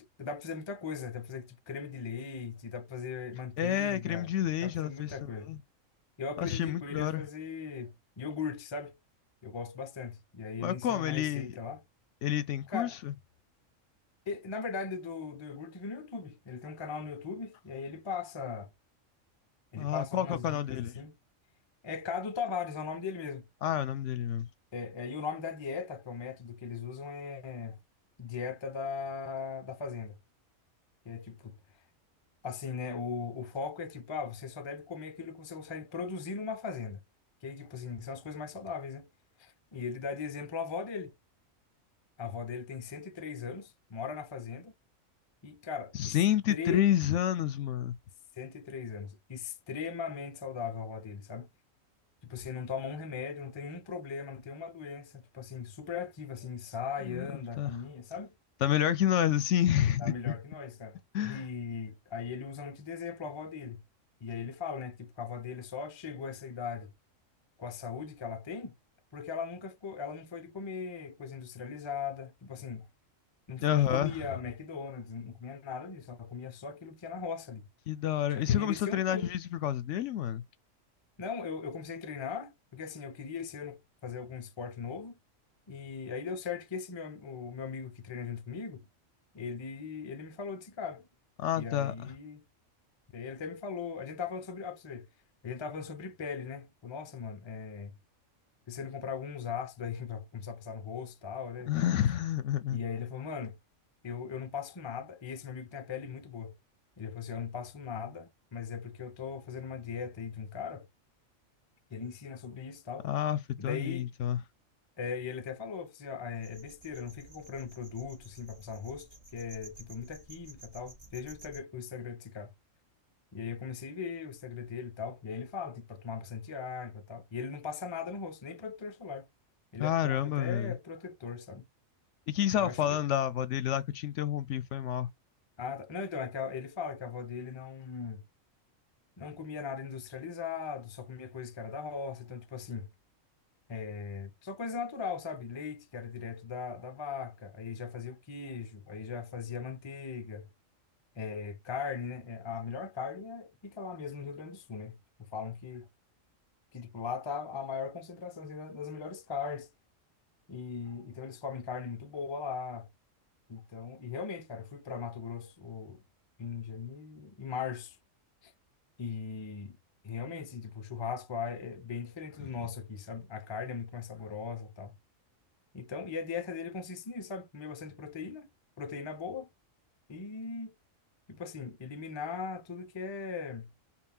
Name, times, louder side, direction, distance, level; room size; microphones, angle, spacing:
voice 1, 0.2-4.3 4.6-5.6 6.2-9.0 9.4-11.8 12.7-13.0 14.3-18.7 19.7-21.2 21.8-23.5 24.7-27.8 28.2-30.2 31.0-31.6 32.4-37.0 37.4-39.1 39.4-41.1 42.2-44.7 45.4-46.2 46.5-46.8 48.4-51.5 52.2-58.3 60.0-63.8 64.2-66.9 67.6-68.7 69.1-72.9 73.5-77.7 78.3-79.3 81.2-85.2 85.7-88.9 89.3-91.1 91.6-92.4 93.1-95.1 95.4-98.0 98.7-101.8 102.7-103.6 104.0-106.6 107.0-110.9 111.9-113.1 113.6-114.1 115.0-122.5 123.3-129.3 129.7-131.7 132.6-133.0 135.6-138.2 139.2-142.9 143.7-150.5 151.1-155.9 156.7-159.7 160.5-162.9 163.5-166.0 166.4-168.0 168.4-168.5 169.0-169.8 170.0-175.0 175.7-178.5 178.8-179.5 180.1-180.7 181.3-183.7, left 6 dB, 35° left, 0.4 m, -39 dB
voice 2, 3.6-5.1 5.5-5.6 6.4-7.2 10.6-11.6 12.2-13.1 19.8-20.9 23.6-24.5 46.0-47.9 57.1-57.3 57.5-57.7 58.6-60.3 61.1-61.5 73.6-74.1 77.9-80.4 91.4-92.1 101.7-102.8 113.0-114.4 129.8-130.7 132.3-135.1, left 11 dB, 70° left, 0.8 m, -29 dB
sound 1, 116.4-121.6, right 2 dB, 30° right, 2.8 m, -53 dB
5.5 x 2.4 x 2.2 m
omnidirectional pair, 1.4 m